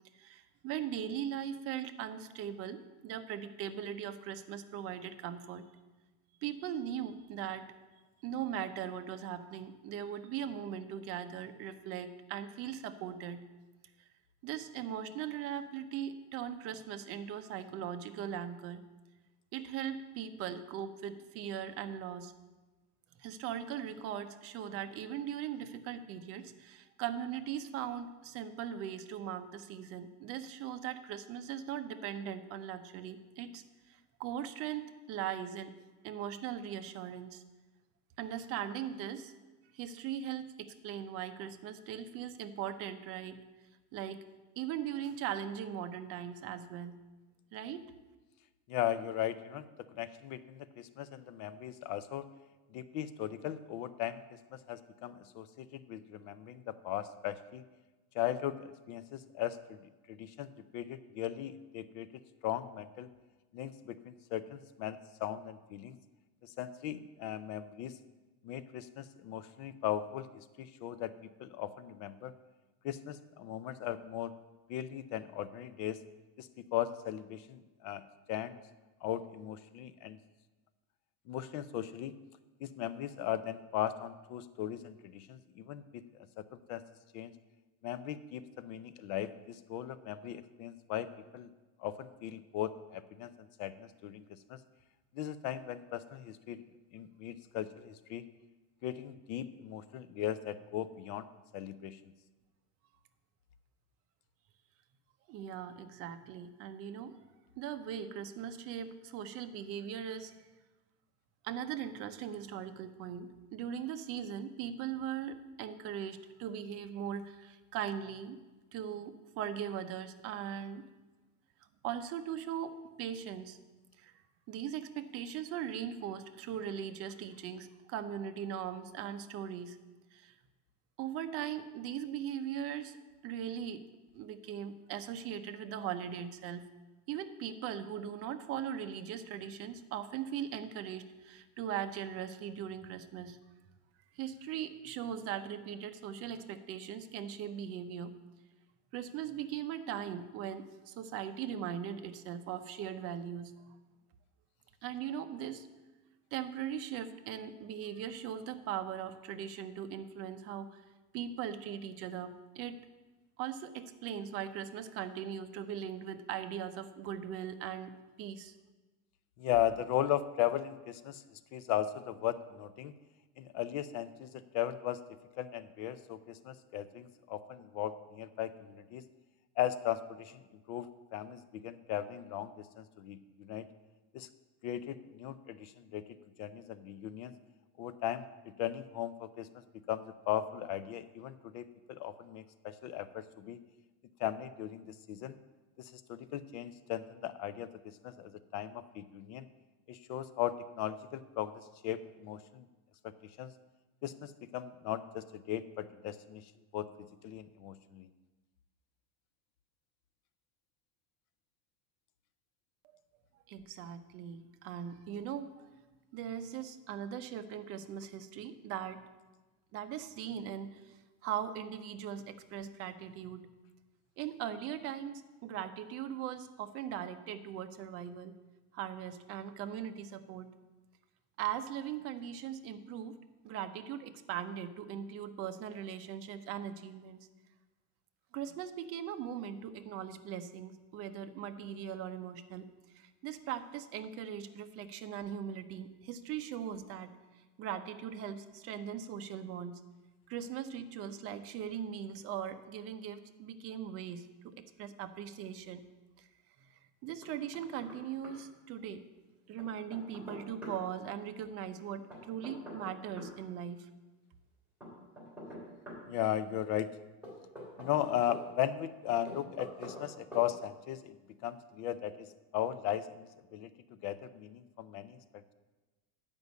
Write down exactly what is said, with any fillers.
When daily life felt unstable, the predictability of Christmas provided comfort. People knew that no matter what was happening, there would be a moment to gather, reflect, and feel supported. This emotional reliability turned Christmas into a psychological anchor. It helped people cope with fear and loss. Historical records show that even during difficult periods, communities found simple ways to mark the season. This shows that Christmas is not dependent on luxury. Its core strength lies in emotional reassurance. Understanding this, history helps explain why Christmas still feels important, right? Like even during challenging modern times as well, right? Yeah, you're right. You know, the connection between the Christmas and the memory is also deeply historical. Over time, Christmas has become associated with remembering the past, especially childhood experiences. As trad- traditions repeated yearly, they created strong mental links between certain smells, sounds, and feelings. The sensory uh, memories made Christmas emotionally powerful. History shows that people often remember Christmas moments are more clearly than ordinary days. This because the celebration uh, stands out emotionally and emotionally and socially. These memories are then passed on through stories and traditions. Even with uh, circumstances change, memory keeps the meaning alive. This role of memory explains why people often feel both happiness and sadness during Christmas. This is a time when personal history in- meets cultural history, creating deep emotional layers that go beyond celebrations. Yeah, exactly. And you know, the way Christmas shaped social behavior is another interesting historical point. During the season, people were encouraged to behave more kindly, to forgive others, and also to show patience. These expectations were reinforced through religious teachings, community norms, and stories. Over time, these behaviors really became associated with the holiday itself. Even people who do not follow religious traditions often feel encouraged to act generously during Christmas. History shows that repeated social expectations can shape behavior. Christmas became a time when society reminded itself of shared values. And you know, this temporary shift in behavior shows the power of tradition to influence how people treat each other. It also explains why Christmas continues to be linked with ideas of goodwill and peace. Yeah, the role of travel in Christmas history is also the worth noting. In earlier centuries, the travel was difficult and rare, so Christmas gatherings often involved nearby communities. As transportation improved, families began traveling long distance to reunite. This created new traditions related to journeys and reunions. Over time, returning home for Christmas becomes a powerful idea. Even today, people often make special efforts to be with family during this season. This historical change strengthens the idea of the Christmas as a time of reunion. It shows how technological progress shaped emotional expectations. Christmas become not just a date but a destination, both physically and emotionally. Exactly. And you know, there's this another shift in Christmas history that that is seen in how individuals express gratitude. In earlier times, gratitude was often directed towards survival, harvest, and community support. As living conditions improved, gratitude expanded to include personal relationships and achievements. Christmas became a moment to acknowledge blessings, whether material or emotional. This practice encouraged reflection and humility. History shows that gratitude helps strengthen social bonds. Christmas rituals like sharing meals or giving gifts became ways to express appreciation. This tradition continues today, reminding people to pause and recognize what truly matters in life. Yeah, you're right. You know, uh, when we uh, look at Christmas across centuries, it becomes clear that its power lies in its ability to gather meaning from many aspects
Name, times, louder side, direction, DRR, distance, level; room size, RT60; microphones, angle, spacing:
voice 1, 0.2-5.6 6.4-7.7 8.2-13.4 14.4-18.8 19.5-22.3 23.2-33.6 33.9-35.7 36.0-37.4 38.2-39.3 39.7-43.4 43.9-44.2 44.6-46.9 47.5-47.9 105.3-107.2 107.6-110.3 111.4-118.4 118.7-120.8 121.8-123.6 124.0-124.1 124.5-129.8 130.1-130.3 131.0-133.0 133.2-133.8 134.1-136.6 137.1-143.4 144.2-148.1 148.9-153.5 154.8-155.7 156.3-160.8 161.1-162.8 163.4-167.9 168.2-168.5 213.5-215.7 216.1-219.0 219.7-220.8 221.2-223.4 224.2-228.3 228.7-230.5 231.4-233.1 233.4-237.2 238.3-242.6 243.0-247.1 247.6-249.8 250.3-255.8 256.2-256.3 257.0-259.0 259.5-263.9, right 9 dB, 40° right, 8 dB, 0.7 m, -39 dB
voice 2, 48.7-49.6 49.9-52.3 52.7-57.6 58.1-62.1 62.4-63.1 63.5-66.0 66.4-68.0 68.4-71.1 71.4-72.3 72.8-74.3 74.7-76.0 76.4-78.6 79.0-80.2 81.3-82.2 82.6-86.3 86.5-86.8 87.1-87.3 87.8-91.5 91.8-94.6 95.1-96.6 96.9-98.2 98.8-101.3 101.5-102.0 169.4-172.9 173.4-175.0 175.4-179.0 179.6-183.7 184.1-184.3 184.6-187.3 187.8-189.5 189.9-193.6 194.2-195.4 195.8-199.5 199.9-202.7 203.0-203.5 204.0-206.9 207.2-208.1 266.1-266.9 267.8-271.2 271.4-272.3 272.5-273.7 274.0-275.4, left 12 dB, 50° left, 14 dB, 0.6 m, -37 dB
Knock, 257.2-258.0 258.2-258.3 259.6-260.8 262.1-263.3 264.8-266.0 267.2-268.4 269.3-270.1 270.3-270.5, equal, 5° right, 3.0 m, -45 dB
9.7 x 5.3 x 8.1 m, 1.2 s
cardioid pair, 160°, 35 cm